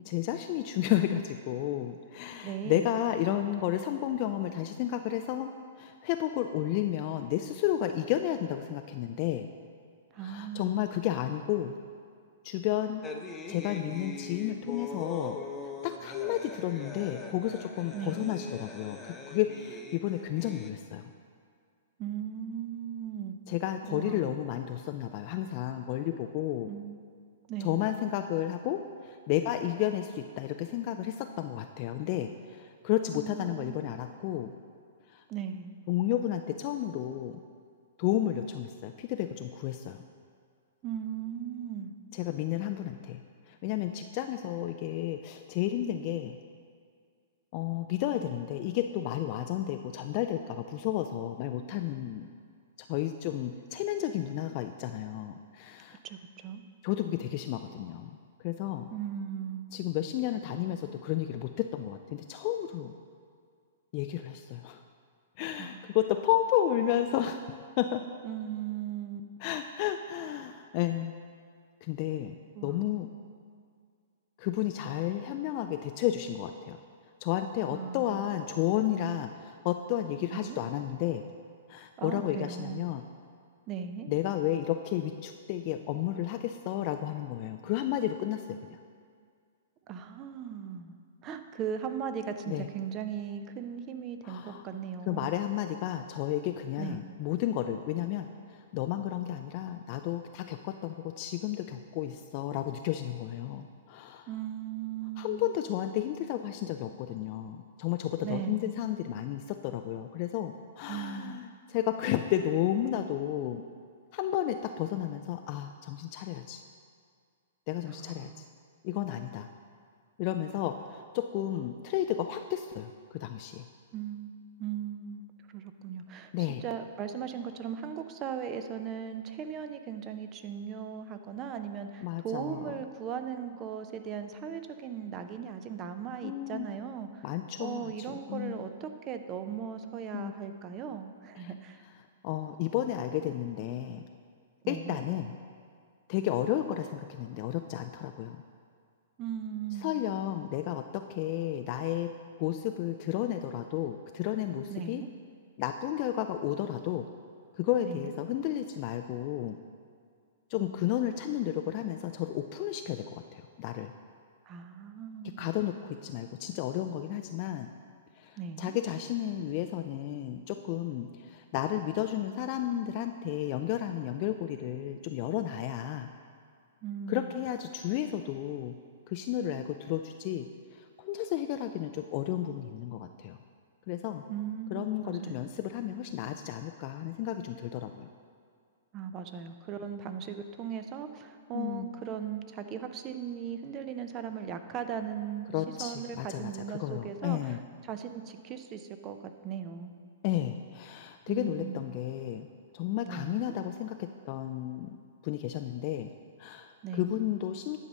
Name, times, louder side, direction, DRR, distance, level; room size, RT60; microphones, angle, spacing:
voice 1, 0.1-9.5 10.2-11.8 12.4-13.0 13.5-15.4 15.8-21.1 23.5-26.7 27.6-34.5 35.1-35.2 35.9-37.4 38.0-40.0 42.1-43.2 43.5-46.4 47.5-52.3 52.8-56.0 56.8-58.1 58.4-58.9 59.7-62.9 63.9-64.8 65.4-68.1 69.4-71.1 71.8-72.4 72.6-73.1 74.4-76.8 77.2-81.2 81.7-83.0 84.1-88.8 92.5-92.7 94.2-94.6 95.1-104.3 105.2-113.6 114.1-116.6 117.7-118.4 118.8-119.5 120.2-123.7 126.3-126.6 132.0-132.8 136.2-136.7 137.2-138.7 140.1-140.3 141.4-141.5 142.2-144.0 144.7-145.3 146.1-148.4 149.8-152.1 152.4-155.0 155.6-157.1 157.5-159.6 160.5-163.9 165.4-167.7 168.2-176.1 177.1-178.8 179.1-183.4 183.9-184.2 184.7-188.1 191.5-191.9 195.5-197.6 200.2-202.5 202.7-205.0 205.2-206.1 206.4-207.8, left 12 dB, 45° left, 6 dB, 0.3 m, -32 dB
voice 2, 2.4-2.9 10.1-10.8 17.9-18.3 22.0-23.4 23.9-24.4 26.7-27.0 27.5-27.8 33.2-33.8 35.3-35.7 40.8-41.9 56.0-56.6 58.9-59.6 65.6-65.9 68.2-69.2 72.6-72.9 77.7-78.2 80.4-80.6 82.0-82.8 83.7-84.1 89.9-91.0 91.2-95.3 96.8-97.0 104.3-105.5 108.2-108.7 110.9-111.4 117.9-118.4 123.9-137.2 137.6-141.8 144.6-145.1 149.2-149.9 154.7-155.1 157.8-158.1 164.5-165.5 168.4-168.8 176.8-177.3 184.3-185.4 188.9-195.5 195.8-197.6 197.8-199.9 201.3-201.8 203.1-203.5 206.8-207.2, right 8 dB, 30° right, 8 dB, 0.6 m, -38 dB
sound 1, 13.0-20.7, left 4 dB, 15° left, 0.7 m, -42 dB
9.9 x 4.1 x 6.3 m, 2.1 s
hypercardioid pair, 125°, 0 cm